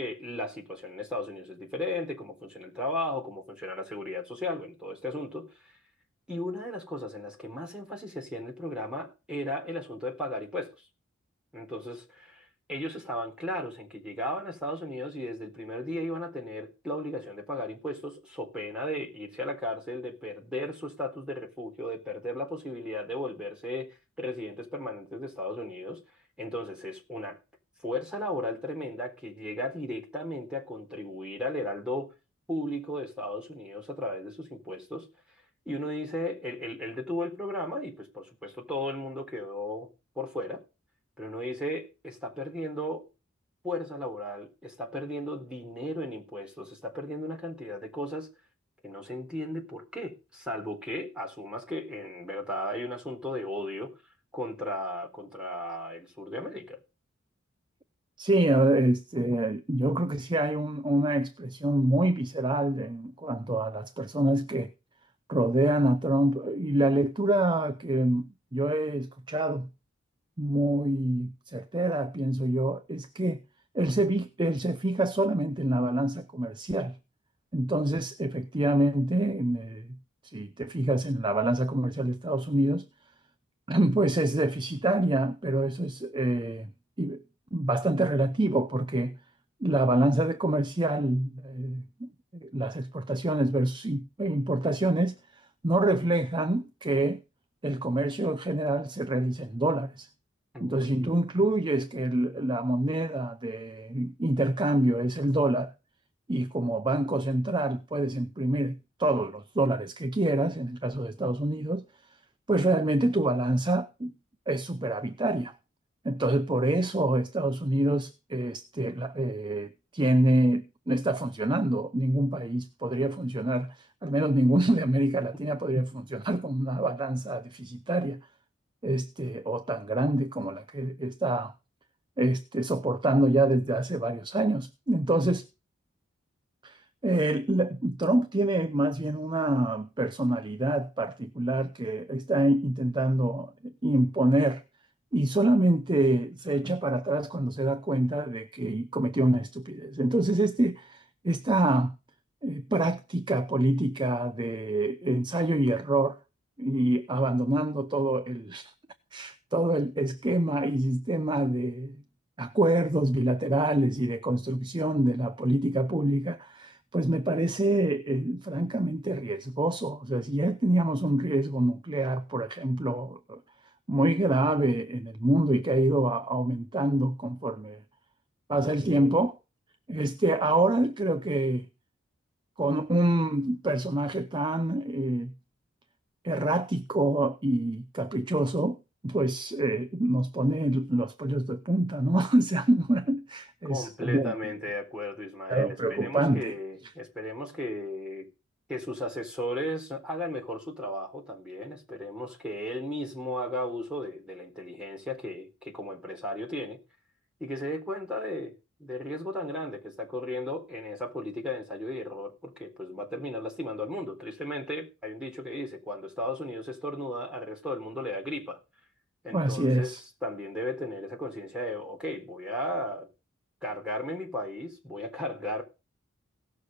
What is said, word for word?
eh, la situación en Estados Unidos es diferente, cómo funciona el trabajo, cómo funciona la seguridad social, bueno, todo este asunto. Y una de las cosas en las que más énfasis se hacía en el programa era el asunto de pagar impuestos. Entonces, ellos estaban claros en que llegaban a Estados Unidos y desde el primer día iban a tener la obligación de pagar impuestos, so pena de irse a la cárcel, de perder su estatus de refugio, de perder la posibilidad de volverse residentes permanentes de Estados Unidos. Entonces, es una fuerza laboral tremenda que llega directamente a contribuir al heraldo público de Estados Unidos a través de sus impuestos. Y uno dice, él, él, él detuvo el programa y pues por supuesto todo el mundo quedó por fuera, pero uno dice, está perdiendo fuerza laboral, está perdiendo dinero en impuestos, está perdiendo una cantidad de cosas que no se entiende por qué, salvo que asumas que en verdad hay un asunto de odio contra, contra el sur de América. Sí, este, yo creo que sí hay un, una expresión muy visceral en cuanto a las personas que rodean a Trump, y la lectura que yo he escuchado muy certera, pienso yo, es que él se, él se fija solamente en la balanza comercial. Entonces, efectivamente, en el, si te fijas en la balanza comercial de Estados Unidos, pues es deficitaria, pero eso es eh, bastante relativo, porque la balanza de comercial, eh, las exportaciones versus importaciones, no reflejan que el comercio en general se realiza en dólares. Entonces, si tú incluyes que el, la moneda de intercambio es el dólar y como Banco Central puedes imprimir todos los dólares que quieras, en el caso de Estados Unidos, pues realmente tu balanza es superavitaria. Entonces, por eso Estados Unidos este, la, eh, tiene, no está funcionando. Ningún país podría funcionar, al menos ninguno de América Latina podría funcionar con una balanza deficitaria este, o tan grande como la que está este, soportando ya desde hace varios años. Entonces, eh, Trump tiene más bien una personalidad particular que está intentando imponer y solamente se echa para atrás cuando se da cuenta de que cometió una estupidez. Entonces, este, esta eh, práctica política de ensayo y error y abandonando todo el, todo el esquema y sistema de acuerdos bilaterales y de construcción de la política pública, pues me parece eh, francamente riesgoso. O sea, si ya teníamos un riesgo nuclear, por ejemplo, muy grave en el mundo y que ha ido a, aumentando conforme pasa el tiempo, este, ahora creo que con un personaje tan eh, errático y caprichoso, pues eh, nos pone los pelos de punta, ¿no? O sea, completamente de acuerdo, Ismael. Esperemos que, esperemos que, que sus asesores hagan mejor su trabajo también. Esperemos que él mismo haga uso de, de la inteligencia que, que como empresario tiene y que se dé cuenta de, de riesgo tan grande que está corriendo en esa política de ensayo y error, porque pues va a terminar lastimando al mundo. Tristemente, hay un dicho que dice, cuando Estados Unidos estornuda, al resto del mundo le da gripa. Entonces también debe tener esa conciencia de, ok, voy a cargarme mi país, voy a cargar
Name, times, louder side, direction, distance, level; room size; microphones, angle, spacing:
voice 1, 0.0-5.7 6.3-10.7 11.5-26.0 26.4-27.4 27.8-32.1 32.5-35.1 35.7-39.9 40.2-40.6 41.2-43.1 43.6-48.3 48.8-53.9 54.3-56.8 100.5-101.0 193.7-198.3 198.7-206.8 207.4-208.5 208.8-218.6 219.2-223.1 223.6-225.6, left 1 dB, 5° right, 4.1 m, -35 dB
voice 2, 58.2-64.7 65.3-68.3 68.5-69.7 70.4-73.4 73.7-76.9 77.5-80.0 80.2-82.9 83.7-86.7 87.0-87.2 87.5-89.1 89.6-95.2 95.6-97.2 97.6-100.1 100.6-105.7 106.3-111.8 112.5-114.1 114.5-115.5 116.0-128.2 128.8-131.5 132.2-135.5 136.6-144.6 145.1-151.9 152.4-156.2 156.6-158.7 159.1-162.0 162.4-173.4 173.9-177.8 178.5-179.4 179.9-181.7 182.6-185.3 186.2-188.8 189.0-194.3 195.5-196.5 219.3-220.0, right 1 dB, 20° right, 0.6 m, -26 dB
17.5 x 6.8 x 6.6 m
head